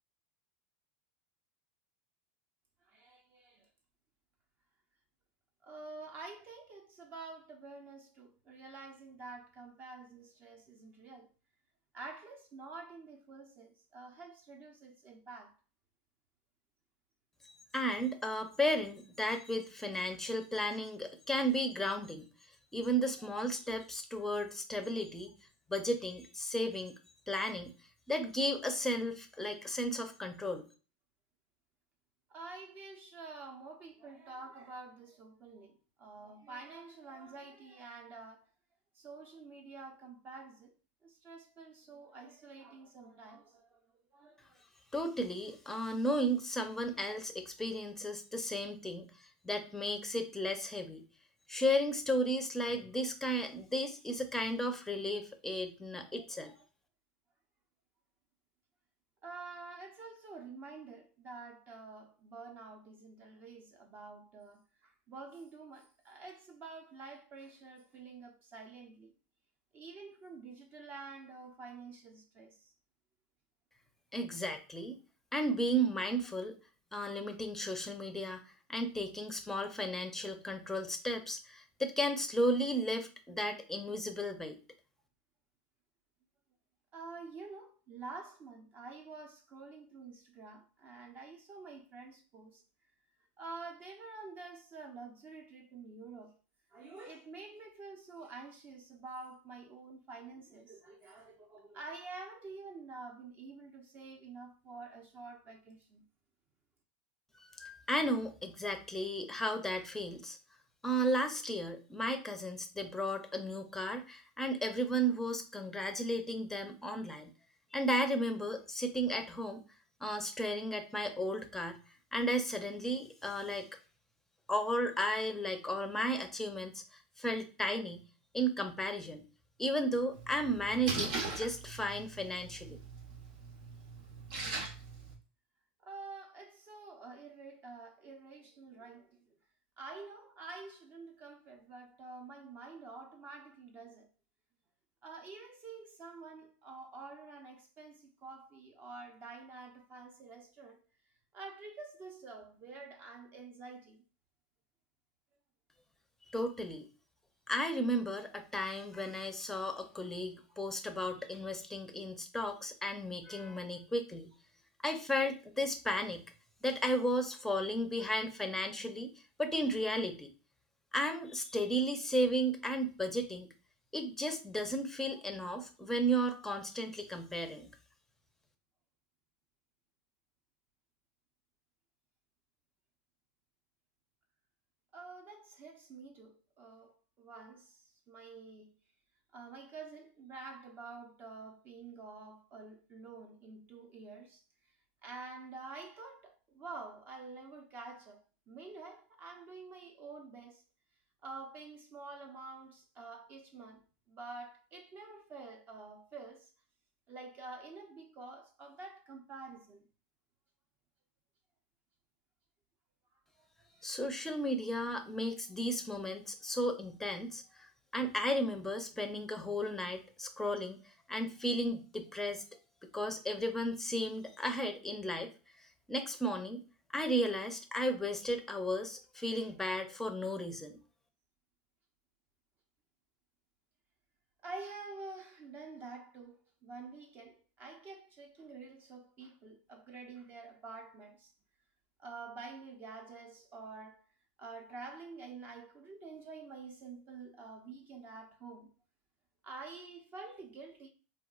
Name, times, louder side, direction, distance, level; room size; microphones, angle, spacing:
voice 1, 2.8-3.7 5.6-11.3 11.9-15.6 23.2-23.3 32.3-38.5 38.9-40.8 41.0-43.8 44.1-44.6 56.1-56.6 59.2-69.1 69.7-72.7 86.9-92.6 93.4-96.4 96.7-106.1 135.8-139.3 139.8-144.1 145.0-150.8 151.3-154.0 184.9-188.7 189.3-194.4 195.0-200.6 201.2-206.5 207.1-209.9 213.4-213.5 213.7-214.0 234.4-241.3 242.0-244.0 244.4-248.7 249.4-250.9, right 3 dB, 35° right, 0.6 m, -49 dB
voice 2, 17.4-22.3 22.7-25.3 25.7-27.0 27.3-27.7 28.1-30.7 44.9-49.1 49.4-51.0 51.5-56.5 74.1-75.0 75.3-76.6 76.9-78.4 78.7-84.6 107.3-110.4 110.8-117.3 117.7-119.6 120.0-121.8 122.1-123.7 124.5-128.0 128.3-129.3 129.6-132.8 156.3-156.9 157.5-164.3 164.8-166.2 166.6-169.1 169.4-170.3 170.9-173.5 173.9-177.7 213.8-222.4 222.9-225.3 225.9-226.6 226.9-230.8, equal, 5° left, 0.6 m, -34 dB
Splash splatter, 130.1-135.1, right 3 dB, 80° right, 1.3 m, -41 dB
4.2 x 2.3 x 2.4 m
supercardioid pair, 115°, 6 cm